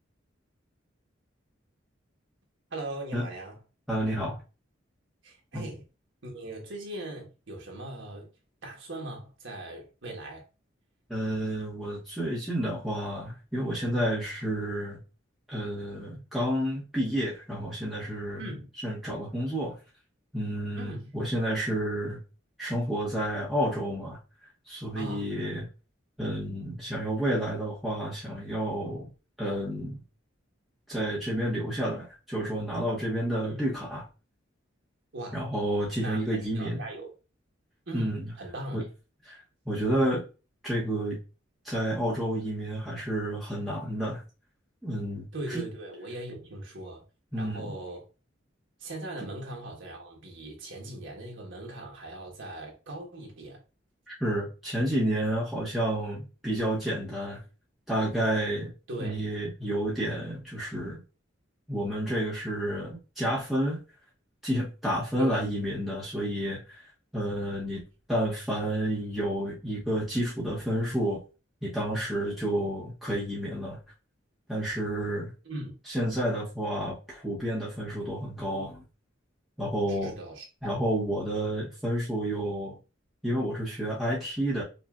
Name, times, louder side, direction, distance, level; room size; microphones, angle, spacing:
voice 1, 2.7-3.6 5.2-5.8 6.2-8.3 8.6-10.4 18.4-18.7 20.8-21.1 24.9-25.3 33.4-33.6 35.1-35.4 36.0-37.1 37.9-38.8 45.3-47.0 47.4-48.1 48.8-53.6 58.9-59.2 65.2-65.5 75.4-75.8 79.9-80.5, right 1 dB, 70° right, 1.4 m, -39 dB
voice 2, 3.9-4.4 5.5-5.7 11.1-15.0 15.5-18.4 18.8-19.8 20.3-22.2 22.6-24.2 24.7-25.7 26.2-29.1 29.4-30.0 30.9-34.0 35.3-36.8 37.9-38.3 38.7-38.8 39.2-39.4 39.7-40.2 40.6-41.2 41.6-44.2 44.8-45.6 47.3-47.7 54.1-57.4 57.9-58.7 59.0-61.0 61.7-63.8 64.4-71.2 71.6-73.8 74.5-75.3 75.9-78.8 79.6-80.1 80.6-82.8 83.2-84.6, right 1 dB, ahead, 1.0 m, -30 dB
5.3 x 2.4 x 2.5 m
head